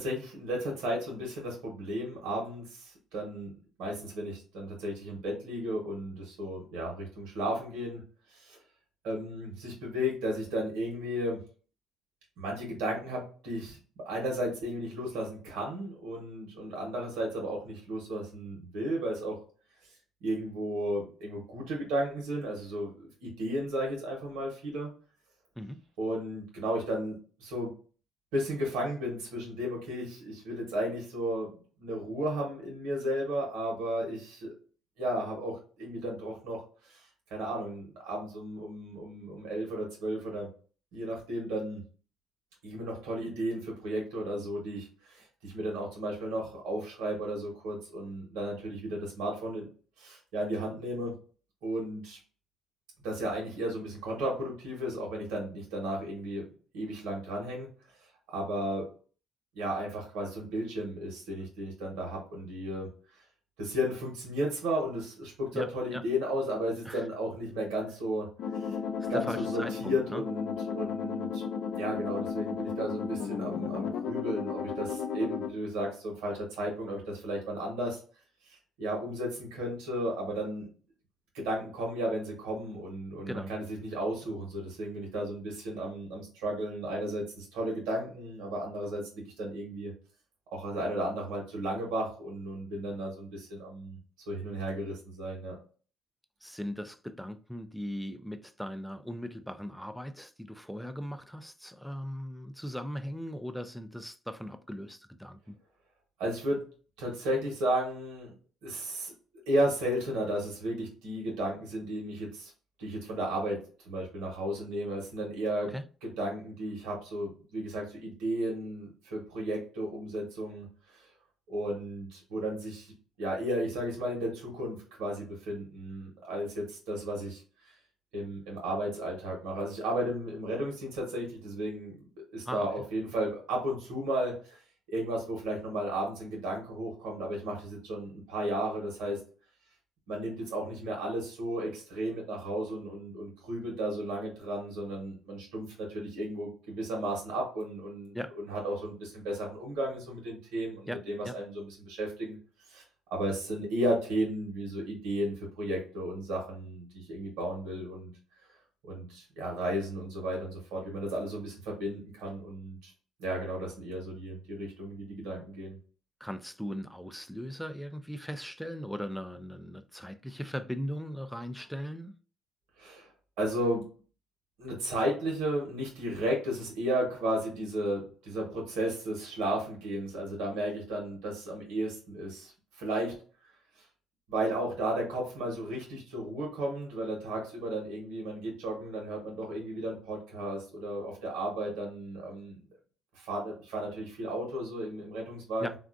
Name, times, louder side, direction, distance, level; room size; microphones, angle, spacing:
voice 1, 0.0-3.5 3.8-8.0 8.3-8.6 9.0-11.4 12.4-19.4 20.2-24.9 26.0-27.7 28.3-31.5 31.8-34.5 35.0-37.0 37.3-40.5 40.9-41.8 42.6-49.7 50.0-51.1 51.6-52.2 53.0-56.5 56.7-57.7 58.3-58.8 59.5-62.9 63.6-68.3 68.5-68.7 69.1-71.4 71.7-78.0 78.4-80.7 81.3-89.9 90.5-94.0 94.3-95.6 106.2-106.6 107.0-108.3 108.6-109.1 109.5-112.5 112.8-113.6 113.8-115.7 116.0-121.1 121.5-127.7 128.1-132.0 132.3-134.6 134.9-139.2 140.1-152.4 152.7-152.8 153.1-158.1 158.8-162.9 163.2-165.8 172.8-173.1 173.4-173.8 174.6-183.1 184.3-192.6 193.1-195.7, right 1 dB, 85° right, 1.0 m, -34 dB
voice 2, 65.5-66.0 66.9-67.0 69.0-70.2 83.3-83.5 96.4-105.6 115.7-115.8 132.5-132.7 148.1-148.3 150.9-151.0 151.3-151.4 166.2-172.1 195.6-195.8, equal, ahead, 0.3 m, -39 dB
sound 1, 68.4-75.5, left 6 dB, 70° left, 0.4 m, -34 dB
3.7 x 2.3 x 2.4 m
supercardioid pair, 80°, 0 cm